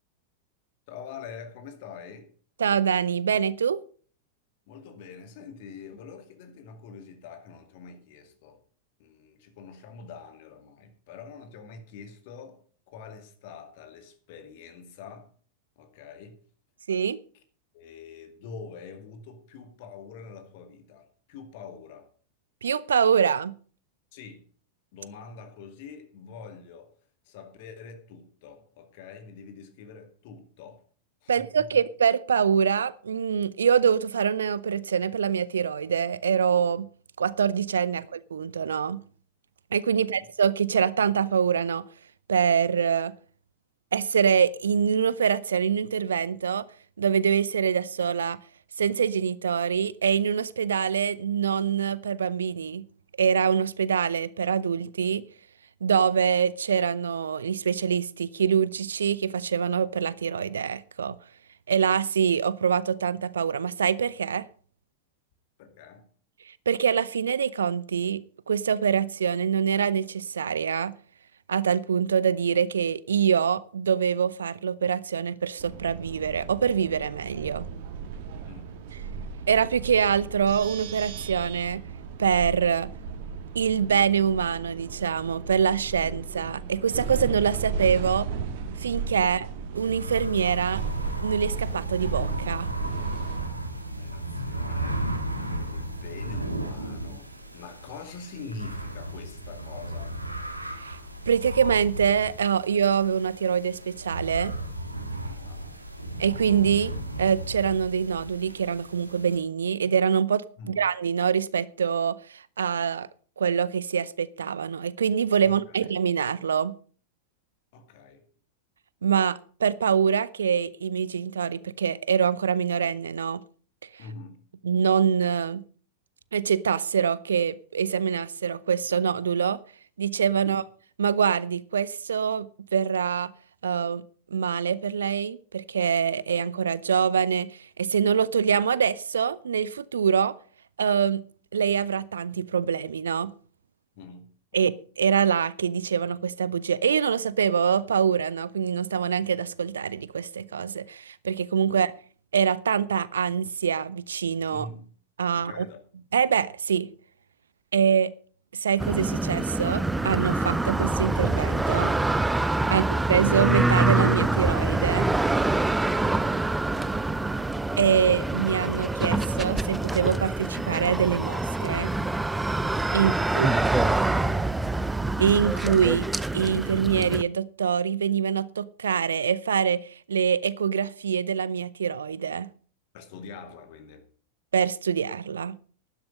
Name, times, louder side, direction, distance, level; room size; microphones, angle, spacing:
voice 1, 0.9-2.3 4.7-8.6 9.0-15.3 15.8-16.4 17.7-22.1 24.1-24.4 24.9-27.0 27.2-30.8 31.2-31.8 37.9-38.0 40.0-40.3 65.6-66.1 78.4-78.7 89.2-89.4 93.6-100.2 105.2-105.7 110.6-110.9 115.4-115.9 117.7-118.2 124.0-124.4 130.3-130.5 144.0-144.3 151.7-151.8 154.5-154.9 155.3-155.8 165.8-166.2 173.1-174.6 182.9-184.1, left 5 dB, 50° left, 2.3 m, -45 dB
voice 2, 2.6-3.8 16.9-17.2 22.6-23.5 31.3-36.9 37.2-39.0 39.7-41.8 42.3-43.1 43.9-46.7 47.0-48.4 48.8-52.9 53.2-55.2 55.8-61.2 61.7-64.5 66.5-70.9 71.5-77.7 79.5-81.8 82.2-82.9 83.5-88.3 88.8-89.5 89.7-90.8 91.2-92.7 100.8-101.0 101.3-104.5 106.2-106.9 107.2-113.1 113.4-116.8 119.0-123.4 124.6-125.6 126.3-129.6 130.0-130.6 131.0-133.3 133.6-134.0 134.3-140.3 140.8-141.2 141.5-143.3 144.5-151.9 152.3-154.7 155.2-155.7 156.1-156.9 157.7-158.1 158.5-161.9 162.7-165.1 167.8-171.9 172.9-173.5 175.2-176.1 176.3-182.5 184.5-185.6, right 7 dB, 70° right, 0.5 m, -24 dB
sound 1, 75.6-93.5, right 6 dB, 50° right, 2.0 m, -35 dB
sound 2, 89.7-109.4, right 1 dB, 85° right, 2.0 m, -35 dB
sound 3, 158.8-177.2, right 2 dB, 5° right, 0.5 m, -25 dB
12.0 x 10.5 x 5.3 m
figure-of-eight pair, 90°, 0 cm